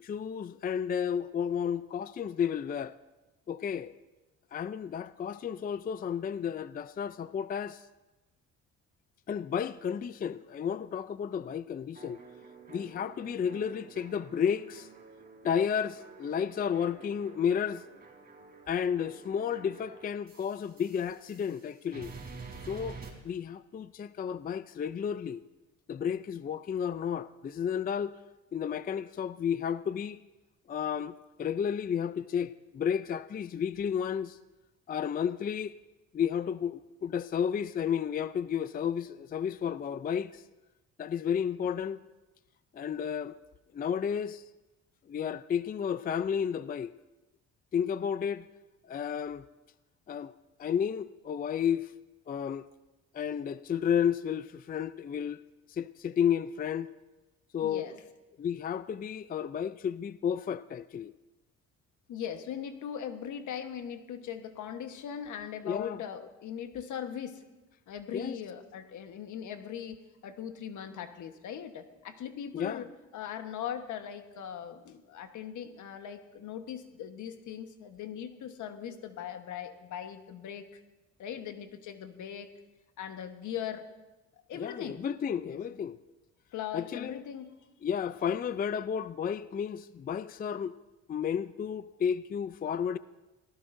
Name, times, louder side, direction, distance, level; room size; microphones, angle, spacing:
voice 1, 0.0-2.9 3.5-3.9 4.5-7.8 9.3-12.2 12.7-14.9 15.4-17.8 18.7-22.1 22.7-25.4 25.9-28.2 28.5-30.2 30.7-34.4 34.9-35.8 36.1-40.4 41.0-42.0 42.7-43.4 43.7-44.4 45.1-46.9 47.7-48.5 48.8-49.5 50.1-50.3 50.6-51.9 52.3-52.7 53.1-55.4 55.7-56.9 57.5-57.9 58.4-61.1 65.6-66.0 68.1-68.4 72.5-72.8 84.5-86.0 86.7-87.2 87.8-90.8 91.1-93.0, left 8 dB, 30° left, 0.4 m, -32 dB
sound 1, 11.9-21.7 21.9-23.1, right 4 dB, 30° right, 3.8 m, -49 dB
voice 2, 57.6-58.0 62.1-67.4 67.9-72.9 73.1-80.8 81.2-82.5 83.0-83.9 84.5-85.0 85.5-85.6 86.5-87.6, left 9 dB, 75° left, 1.3 m, -40 dB
25.5 x 17.5 x 2.6 m
cardioid pair, 90°, 30 cm